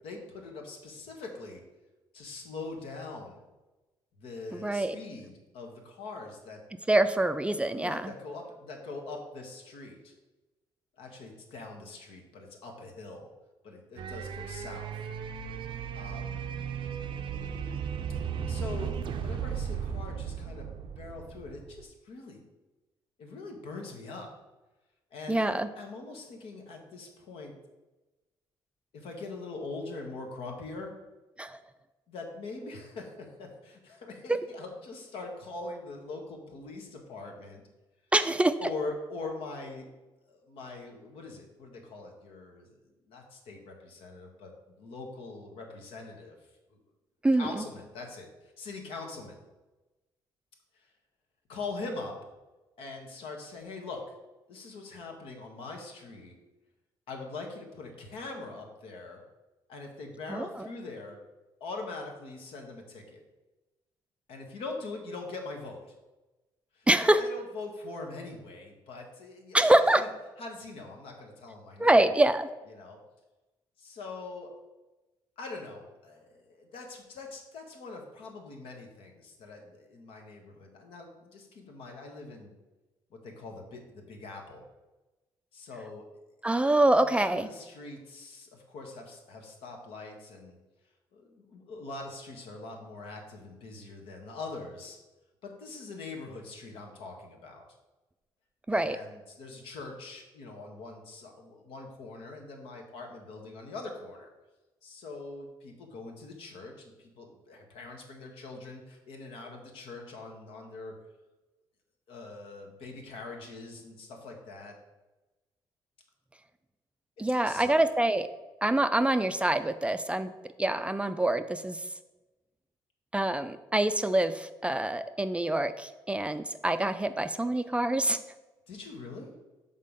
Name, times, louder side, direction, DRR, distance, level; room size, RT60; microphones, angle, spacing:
voice 1, 0.0-1.6 2.1-3.4 4.2-6.6 7.7-10.1 11.0-13.3 13.6-15.1 15.9-16.5 18.5-22.4 23.2-24.3 25.1-27.6 28.9-30.9 32.1-37.6 38.6-39.9 40.3-42.8 43.1-46.3 46.7-46.8 47.4-49.4 51.5-52.2 52.8-54.1 54.5-56.4 57.1-59.2 59.7-61.2 61.6-63.2 64.3-65.8 66.7-70.1 70.4-72.0 72.7-73.0 73.8-74.5 75.4-82.5 83.1-84.6 85.5-86.1 87.0-90.6 91.1-95.0 95.4-97.6 98.7-104.3 104.8-111.0 112.1-114.7 117.2-117.7 128.7-129.3, left 3 dB, 75° left, 2 dB, 1.2 m, -42 dB
voice 2, 4.5-5.0 6.9-8.1 25.3-25.7 31.4-31.6 38.1-38.5 47.2-47.6 60.3-60.7 66.9-67.2 69.5-70.0 71.8-72.5 86.4-87.5 98.7-99.0 117.2-118.3 118.6-120.3 120.6-121.8 123.1-128.2, right 1 dB, 10° right, 10 dB, 0.4 m, -25 dB
sound 1, 14.0-21.8, right 7 dB, 65° right, 0.5 m, -36 dB
5.4 x 3.7 x 5.4 m, 1.1 s
supercardioid pair, 70°, 9 cm